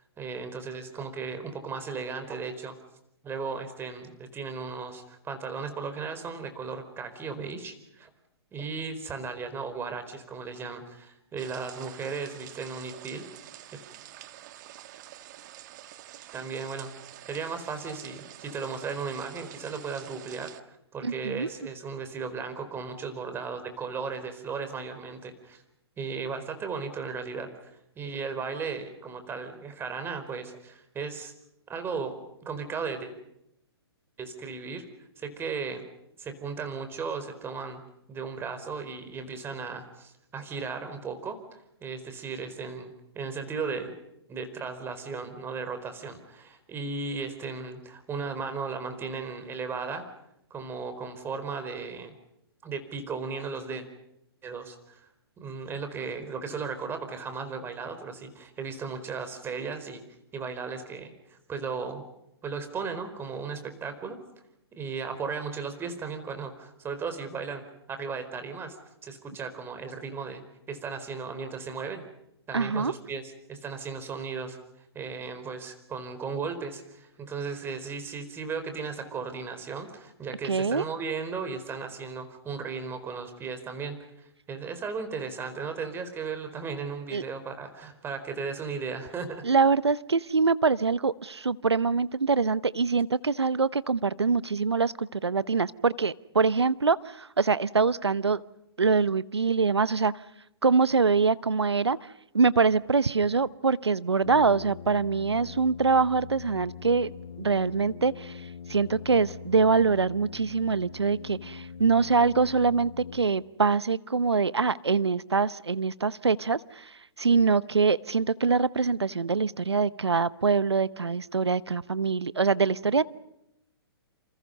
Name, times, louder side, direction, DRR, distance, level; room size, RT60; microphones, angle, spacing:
voice 1, 0.2-2.7 3.2-8.1 8.5-13.3 16.3-16.9 17.3-25.6 26.0-27.5 28.0-31.3 31.7-33.1 34.2-34.9 35.2-35.8 36.2-37.8 38.1-43.9 44.3-50.0 50.5-52.1 52.6-53.8 54.4-55.1 55.4-60.0 60.3-62.0 62.4-64.2 64.7-68.8 69.0-70.4 70.7-72.0 72.5-74.6 74.9-89.5, right 5 dB, 15° right, 8 dB, 4.4 m, -36 dB
sound 1, 11.4-20.6, right 13 dB, 45° right, 1.6 m, -47 dB
voice 2, 21.0-21.5 72.5-72.9 80.5-80.8 87.1-87.2 89.4-98.4 98.8-100.1 100.6-102.0 102.3-107.1 107.4-108.4 108.7-123.0, right 4 dB, 90° right, 18 dB, 0.9 m, -24 dB
Brass instrument, 104.2-113.7, left 7 dB, 75° left, 1.6 m, -43 dB
29.5 x 28.0 x 5.4 m, 0.81 s
hypercardioid pair, 125°, 13 cm